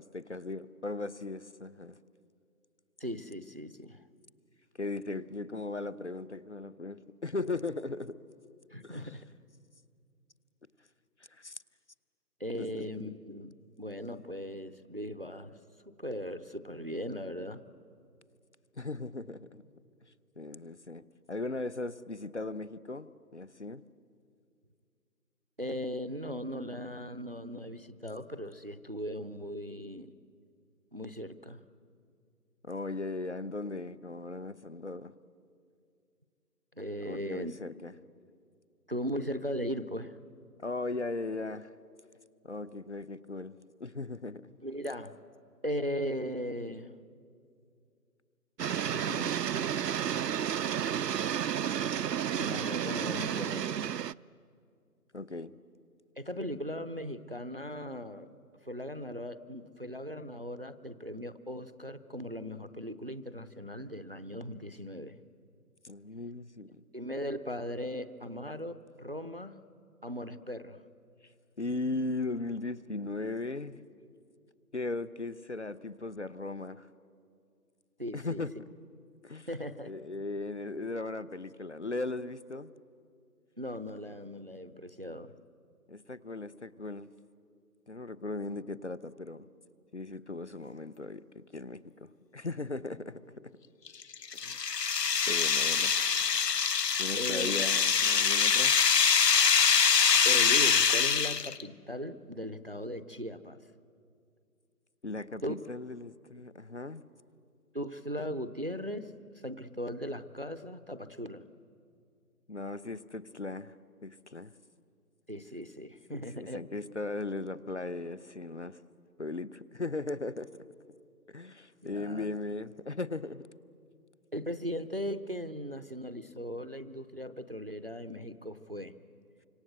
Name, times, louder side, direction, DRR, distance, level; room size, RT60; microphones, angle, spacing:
voice 1, 0.0-1.9 4.8-8.2 8.8-9.2 11.3-11.6 12.6-12.9 18.7-19.6 20.4-21.0 21.3-23.8 32.6-35.1 37.0-37.9 40.6-41.7 42.4-44.4 48.9-49.3 52.0-52.6 55.1-55.6 65.8-66.8 71.6-73.8 74.7-76.9 78.1-78.5 79.2-79.5 79.9-82.7 85.9-87.1 87.9-89.5 89.9-93.2 94.3-94.8 95.3-96.2 97.0-98.8 105.0-107.0 112.5-113.7 114.0-114.5 116.3-118.8 119.2-120.5 121.3-123.5, left 3 dB, 45° left, 17 dB, 0.6 m, -38 dB
voice 2, 3.0-4.0 8.7-9.3 12.4-15.6 15.9-17.6 25.6-30.1 30.9-31.6 36.8-37.5 38.9-40.2 44.6-45.2 45.6-47.0 52.3-53.9 56.2-58.3 58.6-65.2 66.9-69.6 70.0-70.8 78.0-78.4 79.5-79.9 83.6-85.3 97.2-97.5 100.3-103.6 105.4-105.5 107.7-109.1 109.4-111.5 115.3-116.7 121.8-122.3 124.3-129.0, equal, 40° right, 12 dB, 0.6 m, -38 dB
sound 1, 48.6-54.1, right 9 dB, 85° right, 0.6 m, -31 dB
sound 2, 93.9-101.6, left 6 dB, 85° left, 1.0 m, -25 dB
28.5 x 25.5 x 7.9 m, 2.4 s
figure-of-eight pair, 170°, 48 cm